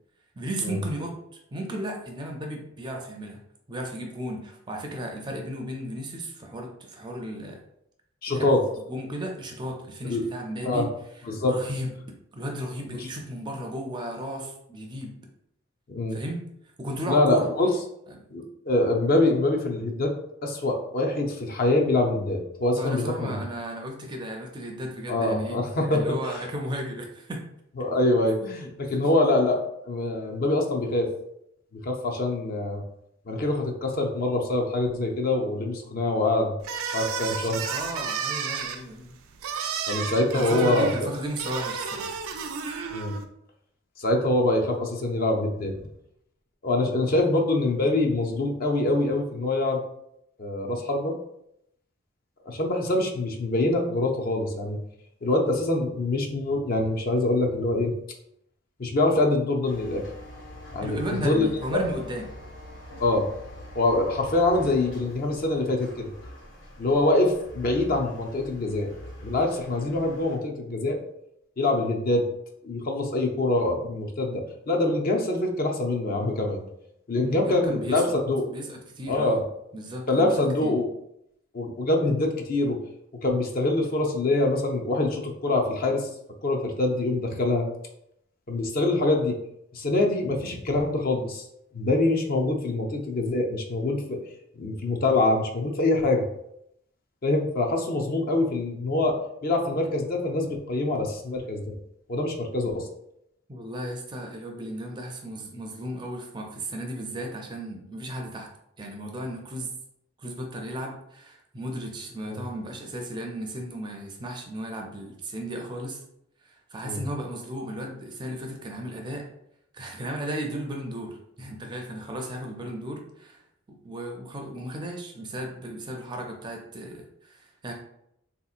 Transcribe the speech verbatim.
فينيسيوس ممكن مم. يقط ممكن لا، انما مبابي بيعرف يعملها ويعرف يجيب جون. وعلى فكره الفرق بينه وبين فينيسيوس في حوار في حوار ال- لعب شطاط. الهجوم كده، الشوطات الفينش ال- بتاع مبابي اه بالظبط. رهيب. الواد رهيب، بيجيب شوط من بره جوه راس بيجيب، مم. فاهم، وكنترول على لا لا الكوره. بص، آه، مبابي مبابي في الهدات أسوأ واحد في الحياة بيلعب هدات، هو هو أسخن انا من فاهم، كام. انا انا قلت كده يعني، قلت الهدات بجد يعني اه ايه اللي هو كمهاجم. ايوه ايوه. لكن هو لا لا، مبابي اصلا بيخاف، بيخاف عشان آه، مناخيره كانت اتكسرت مره بسبب حاجه زي كده، ولبس قناع وقعد مش عارف كام شهر. اه ايوه ايوه ايوه ايوه. فمن ساعتها الفترة دي وهو الفترة دي مستواه وحش الصراحة. مم. ساعتها هو بقى يخاف اساسا يلعب هدات. وانا ش- انا شايف برضو ان مبابي مظلوم قوي قوي قوي في ان هو يلعب آه، راس حربه، عشان بحسها مش مش مبينه قدراته خالص يعني. الواد اساسا مش م- يعني مش عايز اقول لك اللي هو ايه، مش بيعرف يأدي الدور ده من الاخر يعني، الواد في ظل مرمي، ان هو انت مرمي قدام. اه، هو حرفيا عامل زي بلينجهام السنه اللي فاتت كده، اللي هو واقف بعيد عن منطقه الجزاء. بالعكس احنا عايزين واحد جوه منطقه الجزاء يلعب الهدات، يخلص اي كوره مرتده. لا ده بلينجهام السنه اللي فاتت كان احسن منه يا عم كمان. بلينجهام الواد كان كان لاعب بيسقط صندوق. بيسقط كتير، اه اه بالظبط كان كان لاعب بيسقط صندوق كتير. و- و- وجاب هدات كتير و... وكان بيستغل الفرص اللي هي مثلا واحد يشوط الكرة في الحارس فالكرة ترتد يقوم دخلها، كان بيستغل الحاجات دي. السنه دي مفيش الكلام ده خالص، مبابي مش موجود في منطقه الجزاء، مش موجود في في المتابعه، مش موجود في اي حاجه، فاهم. فحاسه مظلوم قوي في ال- ان هو بيلعب في المركز ده، فالناس بتقيمه على اساس المركز ده، وده مش مركزه اصلا. والله يا اسطى الواد بلينجهام ده حاسه مظ- مظلوم قوي في في السنة دي بالذات، عشان مفيش حد تحت يعني. موضوع ان كروز كروز بطل يلعب، مودريتش ما- مم. طبعا مبقاش اساسي لان سنه ما يسمحش ان هو يلعب بال تسعين دقيقة خالص. فحاسس ان مم. هو بقى مظلوم. الواد السنة اللي فاتت كان عامل اداء، كان عامل اداء يديله البالون دور يعني تخيل كان خلاص هياخد البالون دور و- وخ- وما خدهاش بسبب بسبب الحركه بتاعت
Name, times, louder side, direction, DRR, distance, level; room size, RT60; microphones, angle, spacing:
voice 1, 0.4-3.4 3.7-7.6 8.3-8.5 8.9-10.9 11.1-11.9 12.3-15.1 16.1-16.4 16.8-17.5 18.1-18.2 22.8-25.6 25.9-27.4 28.4-29.0 37.7-39.2 40.3-42.1 60.8-62.3 77.2-78.1 78.5-79.4 79.7-80.3 80.6-80.7 102.7-102.8 103.5-108.5 108.8-109.7 110.2-116.0 116.4-119.3 119.7-123.4 123.8-127.7, right 1 dB, 20° right, 2 dB, 0.4 m, -35 dB
voice 2, 8.2-8.6 10.0-10.2 10.6-10.9 11.3-11.6 15.9-16.2 17.1-17.7 18.3-20.1 20.4-23.4 25.1-26.2 27.8-31.1 31.8-32.8 33.3-36.6 36.9-37.6 39.9-40.9 42.9-43.1 44.0-45.7 46.6-49.8 50.4-51.2 52.5-54.8 55.2-57.9 58.8-60.0 60.7-61.5 61.7-61.9 63.0-63.3 63.8-66.1 66.8-68.9 69.2-71.0 71.6-72.3 72.6-76.6 77.1-78.4 79.1-79.4 80.1-80.9 81.5-82.8 83.2-86.1 86.4-87.7 88.5-89.3 89.7-91.4 91.7-94.2 94.6-96.2 97.2-99.1 99.4-101.7 102.1-102.9 112.3-112.4 116.8-117.0, left 2 dB, 45° left, 1 dB, 0.5 m, -24 dB
sound 1, 36.6-43.2, right 6 dB, 90° right, 0.4 m, -32 dB
sound 2, 59.6-70.4, left 1 dB, 60° left, 1.2 m, -44 dB
3.5 x 2.8 x 2.4 m, 0.76 s
head